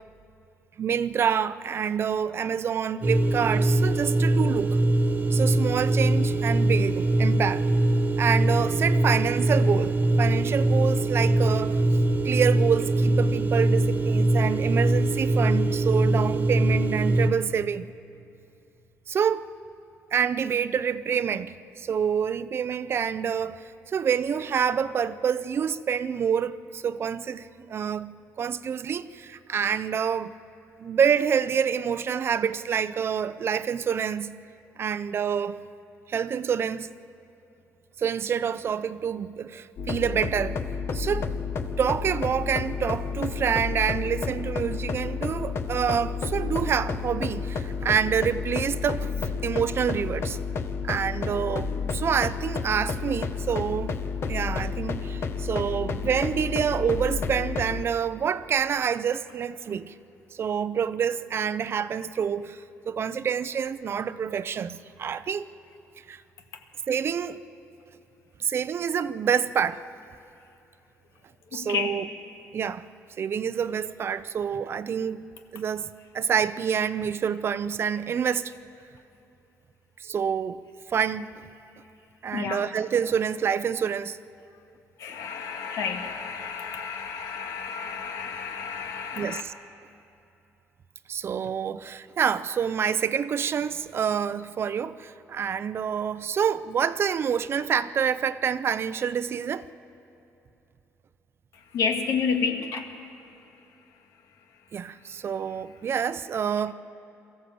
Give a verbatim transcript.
Mintra and uh, Amazon, Flipkart. So just to look. So small change and big impact. And uh, set financial goal. Financial goals like uh, clear goals, keep a people disciplines and emergency fund. So down payment and travel saving. So and debate repayment. So repayment and uh, so when you have a purpose, you spend more. So conse- uh, consequently and uh, build healthier emotional habits like uh, life insurance and uh, health insurance. So instead of shopping to feel a better, so talk a walk and talk to friend and listen to music and do uh, so do have hobby and uh, replace the emotional rewards and uh, so I think ask me so yeah I think so when did you overspend and uh, what can I just next week. So progress and happens through so consistency not perfections. I think saving saving is the best part. So Okay. yeah, saving is the best part. So I think the SIP and mutual funds and invest. So fund and uh, Yeah, health insurance, life insurance. right. Yes. So yeah, so my second questions uh, for you and uh, so what's the emotional factor effect and financial decision. Yes, can you repeat? Yeah, so yes, uh,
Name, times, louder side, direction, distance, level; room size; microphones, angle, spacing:
voice 1, 0.8-4.8 5.3-7.7 8.2-11.8 12.2-17.9 19.1-19.5 20.1-30.3 30.8-34.4 34.8-35.6 36.1-36.9 38.0-40.6 40.9-41.3 41.8-49.1 49.4-50.4 50.8-54.0 54.3-59.9 60.3-65.5 66.1-66.2 66.9-67.4 68.4-69.8 71.5-72.1 72.5-72.9 73.2-75.2 75.5-75.9 76.1-78.5 80.0-80.6 80.9-81.4 82.2-84.2 89.1-89.5 91.1-99.7 104.7-106.7, right 7 dB, 45° right, 0.6 m, -27 dB
sound 1, 3.0-17.3, right 1 dB, 30° right, 1.5 m, -22 dB
sound 2, 39.8-57.8, left 5 dB, 45° left, 1.2 m, -31 dB
voice 2, 71.5-72.0 82.3-82.7 85.0-89.4 101.5-103.0, left 6 dB, 80° left, 1.9 m, -30 dB
23.5 x 15.0 x 7.9 m
cardioid pair, 110°, 6 cm